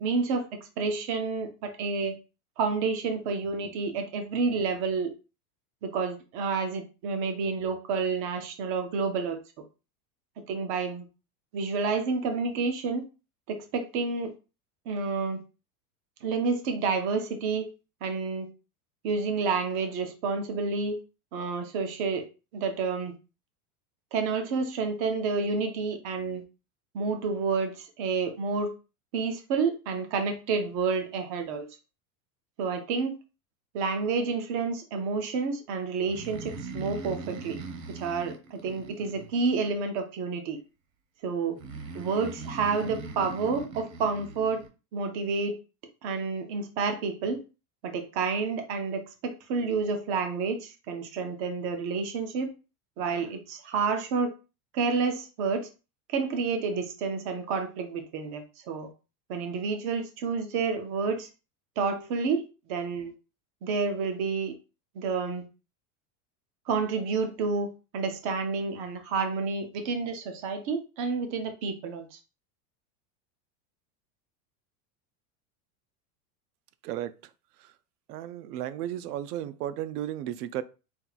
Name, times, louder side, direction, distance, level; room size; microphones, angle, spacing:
voice 1, 0.0-0.5 0.8-2.1 2.6-5.1 5.8-9.4 10.5-11.0 11.5-13.0 13.5-14.3 14.9-15.4 16.2-17.7 18.0-18.5 19.0-21.0 21.3-22.2 22.5-23.1 24.1-26.4 26.9-28.7 29.1-31.7 32.6-33.2 33.7-37.6 37.9-40.6 41.2-41.6 41.9-44.6 44.9-45.6 46.0-47.4 47.8-52.5 53.0-54.3 54.7-55.7 56.1-58.9 59.3-61.3 61.8-63.1 63.6-64.5 65.0-65.4 66.7-72.2, right 4 dB, 25° right, 0.4 m, -29 dB
Breathing, 36.0-39.7 41.6-44.7, right 4 dB, 60° right, 1.1 m, -40 dB
voice 2, 78.1-80.6, right 12 dB, 75° right, 0.6 m, -34 dB
4.4 x 2.4 x 3.9 m
supercardioid pair, 165°, 47 cm